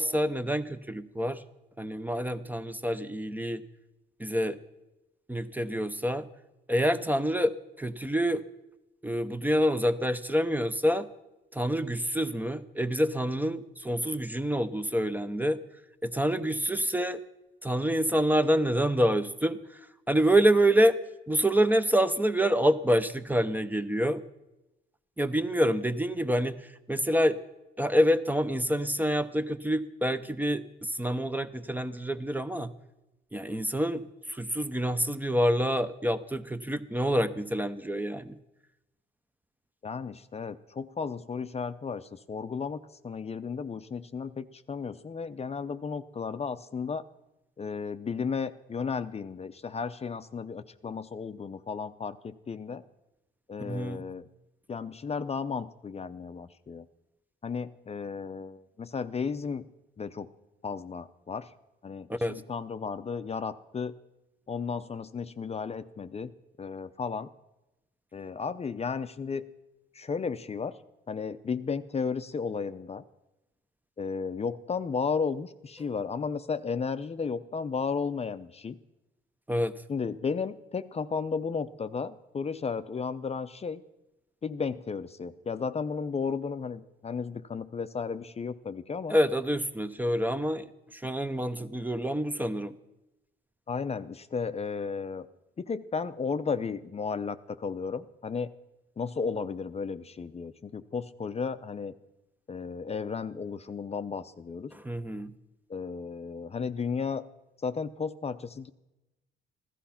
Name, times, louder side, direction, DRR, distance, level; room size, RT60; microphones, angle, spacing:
voice 1, 0.0-1.4 1.8-3.6 4.2-4.6 5.3-6.3 6.7-8.4 9.0-11.1 11.5-15.6 16.0-17.2 17.6-19.6 20.1-21.0 21.3-24.2 25.2-27.4 27.8-32.7 33.3-38.4 53.6-54.0 62.1-62.4 79.5-79.7 89.1-92.8 104.7-105.3, equal, 10° right, 11 dB, 0.7 m, -27 dB
voice 2, 39.8-47.0 47.6-52.8 53.5-54.3 54.7-56.8 57.4-59.6 60.0-60.3 60.6-61.5 61.8-63.9 64.5-66.3 66.6-67.3 68.1-69.4 69.9-70.8 71.1-73.0 74.0-78.8 79.9-83.8 84.4-89.2 93.7-95.3 95.6-98.5 99.0-101.9 102.5-104.7 105.7-107.2 107.6-108.7, left 5 dB, 30° left, 11 dB, 0.6 m, -34 dB
15.5 x 12.5 x 5.7 m, 0.96 s
cardioid pair, 90°, 20 cm